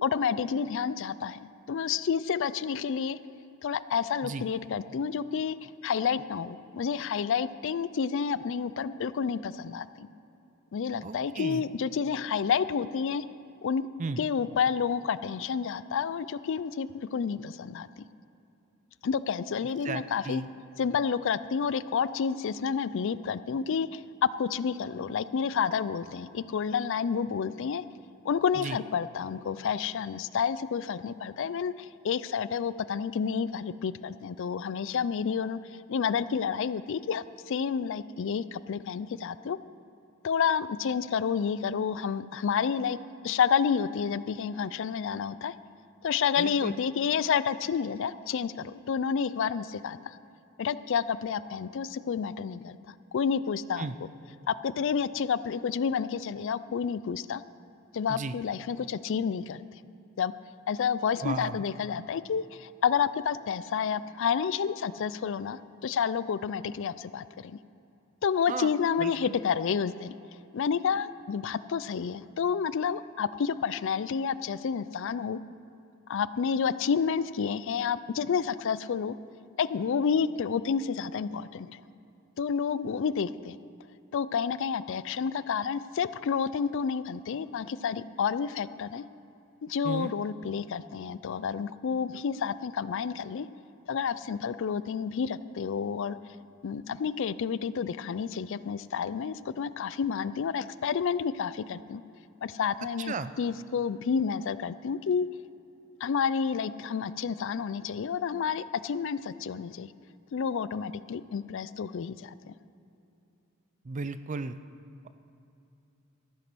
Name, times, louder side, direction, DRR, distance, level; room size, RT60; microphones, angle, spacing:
voice 1, 0.0-1.4 1.7-3.2 3.6-10.1 10.7-13.2 13.6-13.9 14.2-18.0 19.0-20.4 20.8-27.8 28.2-35.6 35.9-39.6 40.2-43.0 43.2-45.5 46.0-50.2 50.6-53.9 54.5-57.4 57.9-59.6 60.2-60.3 60.7-67.6 68.2-70.1 70.5-75.4 76.1-79.2 79.6-81.7 82.4-83.6 84.1-89.0 89.6-93.5 93.9-96.2 96.6-102.0 102.4-105.3 106.0-109.9 110.3-112.5, left 6 dB, 60° left, 16 dB, 0.4 m, -30 dB
voice 2, 11.0-11.6 14.0-14.2 19.8-20.5 28.5-28.8 46.4-46.8 53.8-54.0 58.1-58.4 61.2-61.6 68.5-69.3 89.8-90.1 103.1-103.3 113.8-114.6, right 4 dB, 35° right, 12 dB, 0.4 m, -35 dB
14.0 x 9.3 x 6.1 m, 2.8 s
head